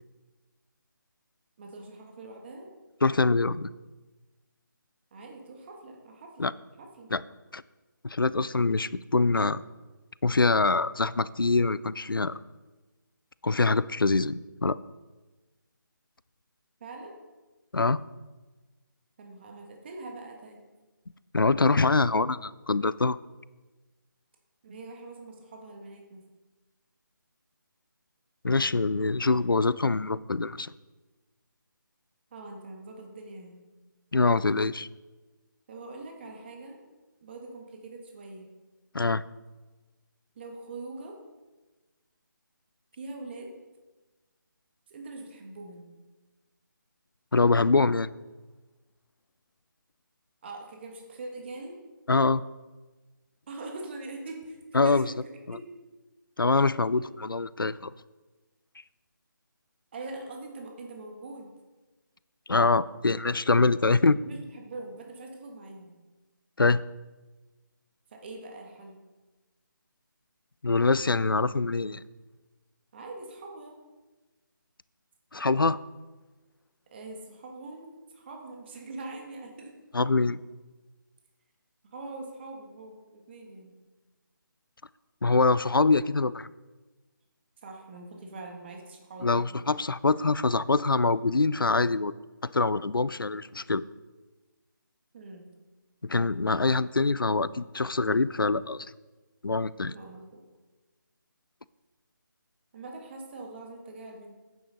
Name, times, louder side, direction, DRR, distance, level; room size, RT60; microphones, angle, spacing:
voice 1, 1.6-2.7 5.1-6.5 6.8-7.2 16.8-17.1 19.2-20.6 24.6-26.2 32.3-33.6 35.7-36.8 37.2-38.5 40.3-41.2 42.9-43.6 44.9-45.9 50.4-51.8 53.5-55.6 56.9-57.1 59.9-61.5 64.2-66.0 68.1-69.0 72.9-73.7 76.9-77.9 78.1-79.7 81.9-83.8 87.6-89.5 95.1-95.4 99.9-100.4 102.7-104.3, right 2 dB, 30° right, 2 dB, 1.6 m, -43 dB
voice 2, 3.0-3.7 6.4-6.5 7.1-7.2 7.5-7.6 8.0-9.6 10.2-12.4 13.4-14.8 17.7-18.0 21.3-23.2 28.4-30.7 34.1-34.9 38.9-39.2 47.3-48.1 52.1-52.4 54.7-55.1 55.5-55.6 56.4-57.9 62.5-64.2 66.6-66.8 70.6-72.0 75.3-75.8 79.9-80.4 85.2-86.5 89.2-92.1 92.4-93.8 96.0-98.9 99.4-99.9, left 3 dB, 90° left, 18 dB, 0.4 m, -24 dB
11.5 x 9.4 x 4.0 m, 1.2 s
figure-of-eight pair, 155°, 11 cm